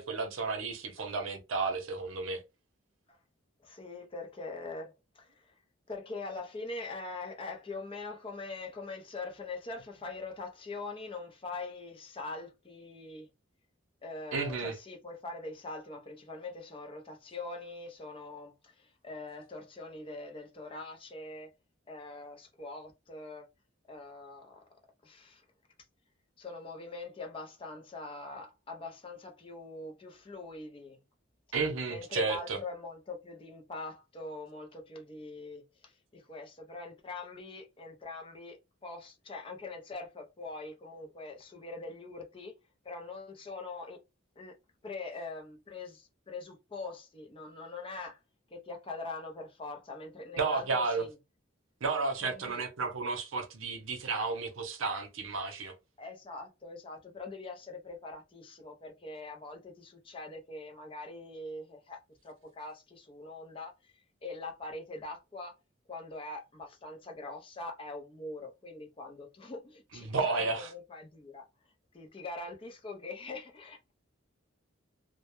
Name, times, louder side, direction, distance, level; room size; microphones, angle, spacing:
voice 1, 0.0-2.4 14.3-14.7 31.5-32.6 50.4-51.1 51.8-55.7 69.9-70.7, right 4 dB, 90° right, 0.6 m, -32 dB
voice 2, 3.6-5.5 5.9-13.3 14.0-21.5 21.9-23.5 23.9-24.6 25.0-25.4 26.4-31.0 31.9-42.5 42.8-44.0 44.4-44.5 44.8-48.2 48.5-51.2 52.2-52.6 56.0-65.5 65.9-70.4 70.7-71.4 71.9-73.9, left 3 dB, 25° left, 0.5 m, -43 dB
2.1 x 2.1 x 2.9 m
head